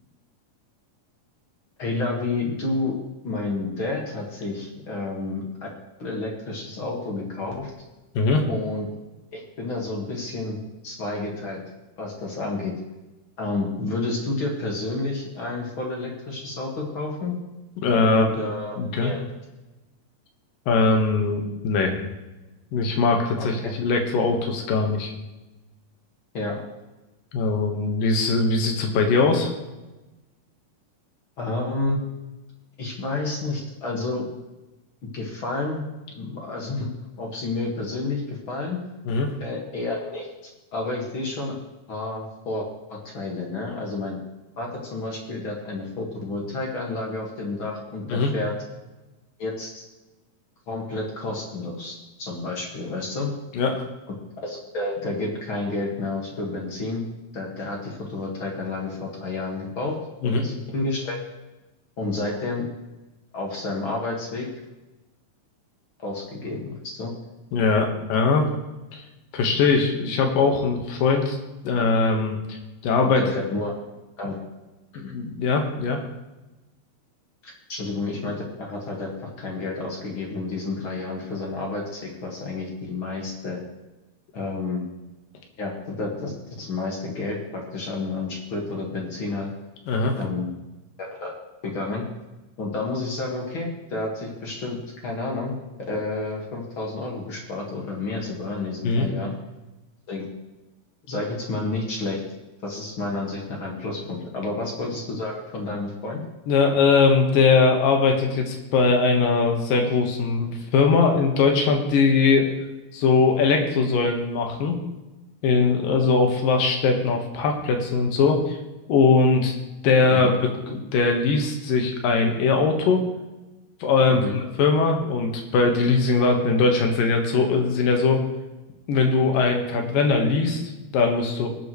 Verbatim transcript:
Hey Lavi, du, mein Dad hat sich ähm, ein elektrisches Auto gekauft Mhm. und ich bin da so ein bisschen zweigeteilt, was das angeht. Ähm, würdest du dir persönlich ein voll elektrisches Auto kaufen Äh, oder okay. eher nicht? Ähm, nee. Ich mag Okay, tatsächlich Elektroautos gar nicht. ja. Ähm, wie, ist- wie sieht's so bei dir aus? Ähm, Ich weiß nicht, also gefallen, also ob sie mir persönlich gefallen. Mhm. Äh, eher nicht, aber ich sehe schon ein paar Vorteile, ne? Also mein Vater zum Beispiel, der hat eine Photovoltaikanlage auf dem Dach und der Mhm. fährt jetzt komplett kostenlos zum Beispiel, weißt du? Ja. Und also der, der gibt kein Geld mehr aus für Benzin. Der, der hat die Photovoltaikanlage vor drei Jahren gebaut und Mhm. hingestellt und seitdem auf seinem Arbeitsweg ausgegeben, weißt du? Ja. Ja. Verstehe ich. Ich habe auch einen Freund, ähm, der Und der arbeitet. fährt nur damit. Ja, ja. Entschuldigung, ich meinte, er hat halt einfach kein Geld ausgegeben in diesen drei Jahren für seinen Arbeitsweg, was eigentlich die meiste, ähm, ja, das, das, das meiste Geld praktisch an, an Sprit oder Benzin hat, Aha. ähm, ja, gegangen. Und da muss ich sagen, okay, der hat sich bestimmt, keine Ahnung, äh, fünftausend Euro gespart oder mehr sogar in diesen drei Mhm. Jahren. Sage ich jetzt mal nicht schlecht. Das ist meiner Ansicht nach ein Pluspunkt. Aber was wolltest du sagen von deinem Freund? Ja, ähm, der arbeitet jetzt bei einer sehr großen Firma in Deutschland, die so Elektrosäulen machen. In, also auf Raststätten, auf Parkplätzen und so. Und der, Mhm. be- der least sich ein E-Auto ähm, von Mhm. der Firma, und bei die Leasingraten in Deutschland sind ja so, sind ja so, wenn du einen Verbrenner liest, dann musst du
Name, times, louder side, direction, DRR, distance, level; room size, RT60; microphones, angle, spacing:
voice 1, 1.8-3.0 3.2-5.4 6.0-7.7 8.5-8.9 9.3-10.6 10.8-11.6 12.0-12.7 13.4-17.4 17.9-19.3 23.4-23.7 26.3-26.6 31.4-32.0 32.8-34.3 35.1-35.8 36.1-36.9 37.2-38.8 39.4-41.5 41.9-44.2 44.6-48.5 49.4-49.8 50.7-53.3 54.4-57.1 57.3-60.0 60.2-61.2 62.0-62.6 63.3-64.5 66.0-67.1 73.0-73.7 74.2-74.4 77.4-83.6 84.3-84.8 85.6-86.3 86.6-89.5 90.1-90.5 91.0-91.3 91.6-92.0 92.6-95.5 95.9-99.3 100.1-100.3 101.1-102.2 102.6-106.2 120.1-120.3 124.1-124.4, left 2 dB, 45° left, -1 dB, 2.2 m, -30 dB
voice 2, 17.8-18.3 18.8-19.1 20.7-21.9 22.7-25.1 27.3-29.5 39.1-39.3 48.1-48.3 53.5-53.7 60.2-60.5 67.5-68.5 68.9-69.0 69.3-71.4 71.6-72.4 72.8-73.2 75.0-76.0 89.9-90.2 98.8-99.1 106.5-112.5 112.9-114.8 115.4-118.6 118.9-119.5 119.8-123.1 123.8-128.2 128.9-131.5, left 4 dB, 75° left, 3 dB, 3.1 m, -21 dB
20.5 x 8.5 x 3.2 m, 1.1 s
omnidirectional pair, 4.1 m